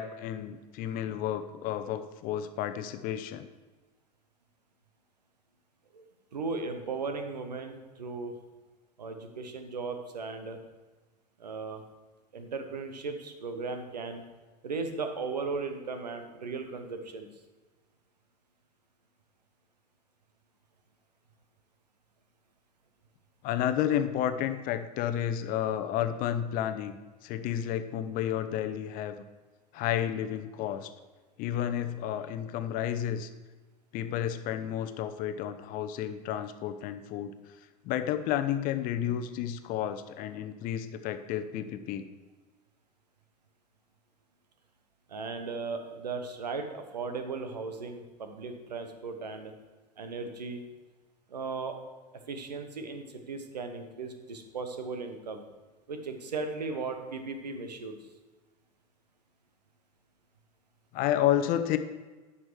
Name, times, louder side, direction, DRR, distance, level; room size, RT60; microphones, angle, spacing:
voice 1, 0.0-3.5 23.4-29.1 29.7-30.9 31.4-33.3 33.9-37.3 37.8-42.1 60.9-61.8, left 10 dB, 45° left, 10 dB, 0.7 m, -31 dB
voice 2, 6.3-8.3 9.0-10.6 11.4-11.8 12.3-14.2 14.6-17.3 45.1-49.5 50.0-50.6 51.3-51.7 52.3-55.4 55.9-58.0, right 4 dB, 75° right, 6 dB, 1.2 m, -36 dB
10.5 x 6.1 x 4.7 m, 1.3 s
figure-of-eight pair, 80°, 21 cm